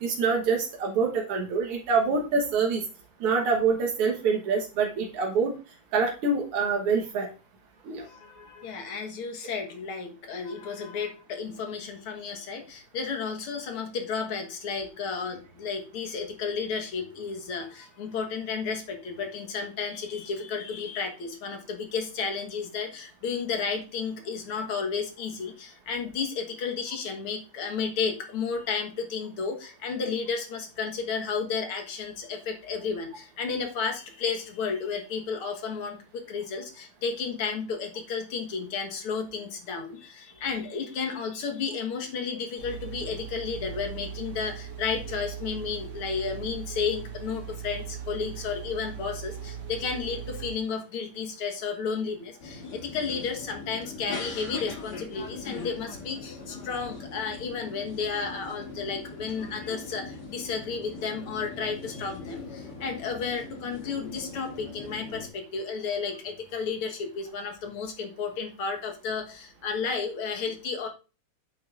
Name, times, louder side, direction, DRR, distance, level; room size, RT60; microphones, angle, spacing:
voice 1, 0.0-2.8 3.2-5.5 5.9-7.3 7.9-8.1, right 4 dB, 90° right, 0 dB, 2.2 m, -25 dB
voice 2, 8.0-70.9, left 5 dB, 75° left, 4 dB, 2.3 m, -32 dB
sound 1, 42.6-50.5, right 8 dB, 65° right, 2.7 m, -39 dB
sound 2, 52.4-65.3, left 4 dB, 55° left, 1.9 m, -41 dB
9.0 x 8.4 x 2.5 m, 0.32 s
omnidirectional pair, 2.4 m